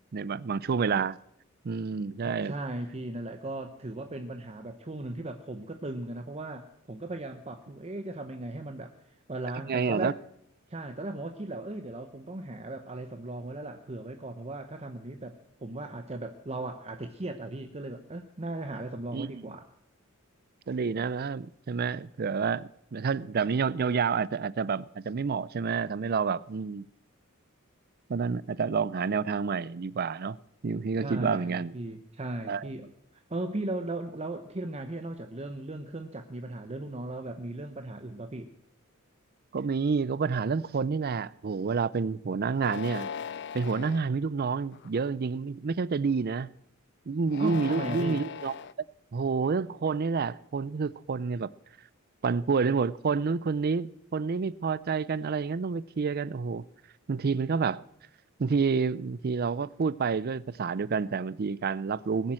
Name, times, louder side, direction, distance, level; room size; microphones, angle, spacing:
voice 1, 0.1-1.2 1.6-2.5 9.7-10.1 19.1-19.5 20.7-26.9 28.1-30.4 30.6-31.7 32.5-32.7 39.5-43.1 43.5-46.5 47.1-48.5 49.1-51.5 52.2-56.6 57.1-57.8 58.4-62.3, right 5 dB, 45° right, 0.4 m, -29 dB
voice 2, 2.2-8.9 9.3-10.2 10.7-19.7 31.0-32.9 33.1-38.5 47.4-48.2, right 2 dB, 30° right, 0.8 m, -37 dB
sound 1, 42.5-44.0 44.7-45.3 47.2-48.7, left 6 dB, 55° left, 0.5 m, -38 dB
20.0 x 7.4 x 7.6 m
head